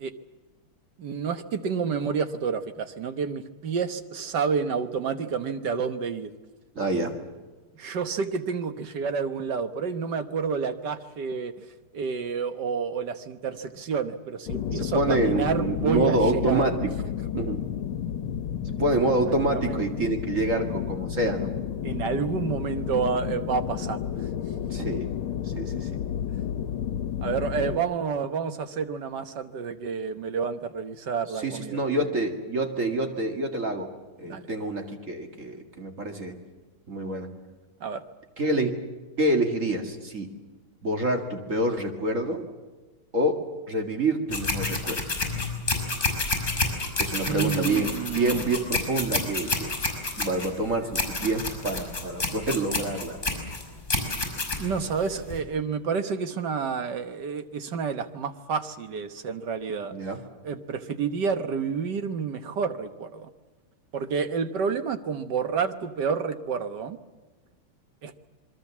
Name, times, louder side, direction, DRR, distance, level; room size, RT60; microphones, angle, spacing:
voice 1, 1.0-6.3 7.7-11.5 11.9-16.6 19.3-19.8 21.8-24.0 27.2-31.8 34.2-34.5 37.8-38.0 47.3-48.5 54.3-59.9 60.4-63.3 63.9-67.0 68.0-68.2, right 6 dB, 60° right, 9 dB, 1.7 m, -29 dB
voice 2, 6.8-7.2 14.7-16.9 17.3-17.6 18.7-21.5 24.7-25.1 25.5-25.9 27.6-27.8 31.4-33.9 34.2-36.4 36.9-37.3 38.4-38.8 39.2-40.3 40.8-42.4 43.1-45.1 47.0-49.7 50.2-53.2 59.9-60.2, right 2 dB, 40° right, 4 dB, 2.4 m, -27 dB
sound 1, 14.5-27.8, left 9 dB, 80° left, 1.8 m, -31 dB
sound 2, 44.3-55.4, left 3 dB, 20° left, 5.9 m, -29 dB
27.0 x 22.0 x 7.3 m, 1.2 s
omnidirectional pair, 2.3 m